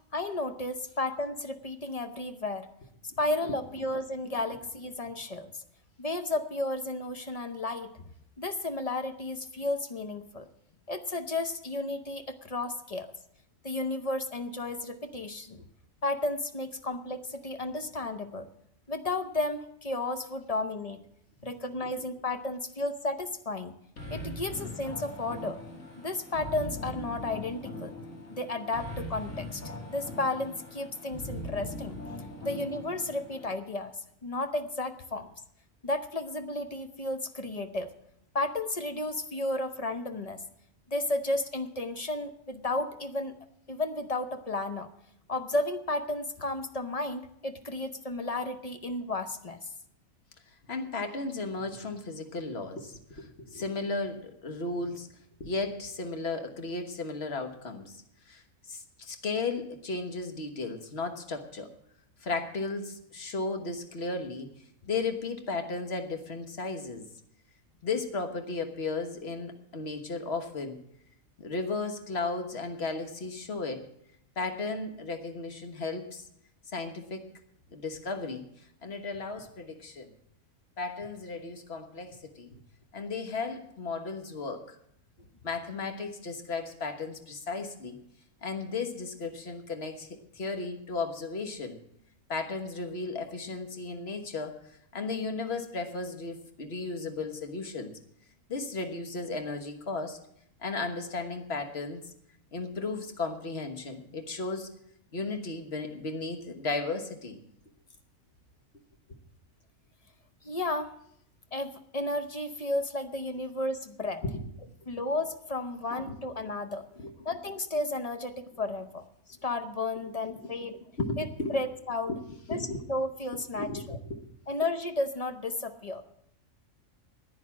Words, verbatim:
I notice patterns repeating everywhere. Spiral appears in galaxies and shells. Waves appears in ocean and light. This similarities feels meaningful. It suggests unity across scales. The universe enjoys repetition. Patterns makes complexity understandable. Without them, chaos would dominate. Recognizing patterns feels satisfying. It gives a sense of order. These patterns are not identical, they adapt to context. This balance keeps things interesting. The universe repeat ideas, not exact forms. That flexibility feels creative. Patterns reduce fear of randomness. They suggest intention without even even without a planner. Observing patterns calms the mind, it creates familiarity in vastness. And patterns emerge from physical laws. Similar rules, yet similar create similar outcomes. S- Scale changes details, not structure. Fractals show this clearly. They repeat patterns at different sizes. This property appears in nature often. Rivers, clouds, and galaxies show it. Pattern recognition helps scientific discovery and it allows prediction. Patterns reduce complexity and they help models work. Mathematics describes patterns precisely, and this description connects theory to observation. Patterns reveal efficiency in nature, and the universe prefers re- reusable solutions. This reduces energy cost, and understanding patterns improves comprehension. It shows unity be- beneath diversity. Yeah, if energy feels like the universe breath. It flows from one to another. Nothing stays energetic forever. Star burn, then fade. It spreads out. This flow feels natural. Energy does not disappear.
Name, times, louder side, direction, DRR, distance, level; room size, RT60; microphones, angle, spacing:
voice 1, 0.1-2.7 3.2-5.6 6.0-8.0 8.4-10.5 10.9-13.1 13.6-15.6 16.0-18.5 18.9-21.0 21.4-23.7 24.1-25.6 26.0-27.9 28.3-31.9 32.4-33.9 34.2-35.3 35.8-37.9 38.3-40.4 40.9-43.3 43.7-44.9 45.3-49.7 110.4-110.9 111.5-114.2 114.9-116.8 117.2-119.0 119.4-120.8 121.2-122.1 122.5-124.0 124.5-126.0, left 2 dB, 35° left, 8 dB, 0.7 m, -33 dB
sound 1, 24.0-33.5, left 1 dB, 90° left, 2.6 m, -41 dB
voice 2, 50.7-55.1 55.4-58.4 58.7-61.7 62.2-64.5 64.9-67.1 67.8-70.8 71.4-73.8 74.4-76.2 76.7-77.2 77.7-78.5 78.8-80.1 80.8-82.5 82.9-84.8 85.4-88.0 88.4-91.8 92.3-98.0 98.5-100.2 100.6-102.1 102.5-104.7 105.1-107.4 114.2-114.4 116.1-116.2 117.0-117.1 120.8-121.6 122.1-122.8 123.5-124.2, left 3 dB, 50° left, 6 dB, 1.5 m, -35 dB
10.5 x 9.5 x 7.3 m, 0.73 s
omnidirectional pair, 1.4 m